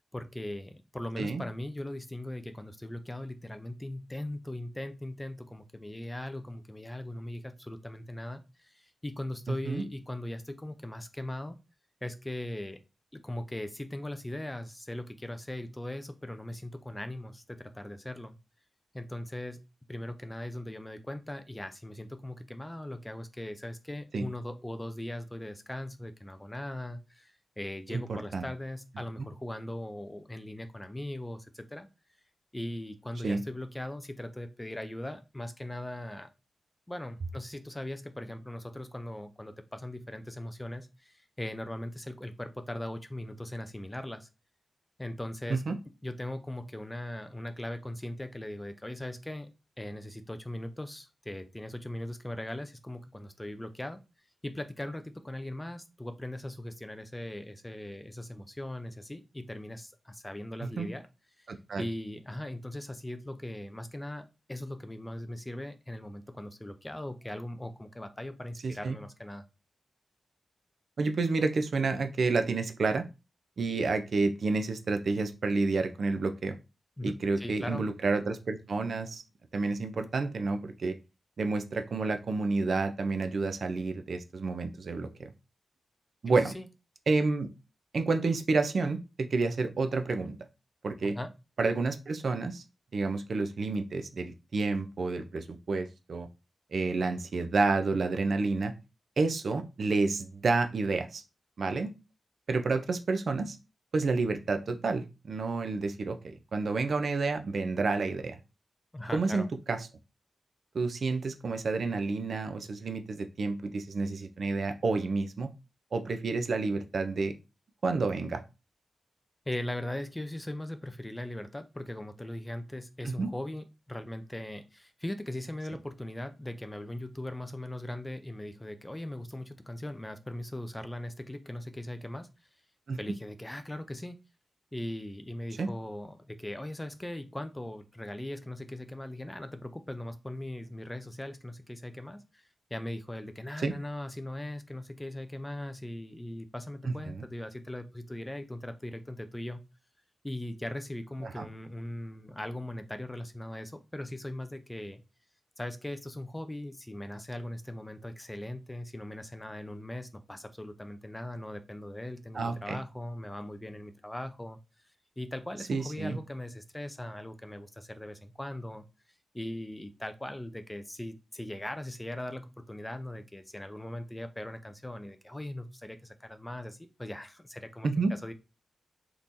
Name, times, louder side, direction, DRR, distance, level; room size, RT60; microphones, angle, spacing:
voice 1, 0.1-11.6 12.0-12.8 13.1-18.4 18.9-19.6 19.9-31.9 32.5-36.3 36.9-44.3 45.0-45.6 46.0-49.5 49.8-54.0 54.4-61.0 61.4-61.5 61.8-69.5 77.0-77.8 86.3-86.7 91.0-91.3 108.9-109.5 119.5-132.3 133.0-134.2 134.7-142.4 142.7-149.6 150.2-155.0 155.6-164.6 165.2-168.8 169.3-178.3, left 1 dB, 10° left, 9 dB, 0.3 m, -39 dB
voice 2, 9.5-9.8 24.1-24.2 27.9-28.5 33.2-33.4 45.5-45.8 60.6-60.9 61.5-61.9 68.6-69.0 71.0-73.0 73.6-76.6 77.0-79.2 79.5-81.0 81.4-85.3 86.2-86.5 87.1-87.5 87.9-90.4 90.8-91.2 91.6-92.6 92.9-96.3 96.7-98.7 99.2-101.2 101.6-101.9 102.5-103.6 103.9-108.4 109.1-109.8 110.7-115.5 115.9-117.3 117.8-118.4 123.0-123.3 132.9-133.0 135.6-135.7 143.6-143.7 146.8-147.3 151.2-151.4 162.3-162.8 165.7-166.2 177.8-178.1, right 3 dB, 60° right, 8 dB, 0.4 m, -30 dB
3.6 x 2.9 x 2.5 m, 0.28 s
wide cardioid pair, 160°, 0 cm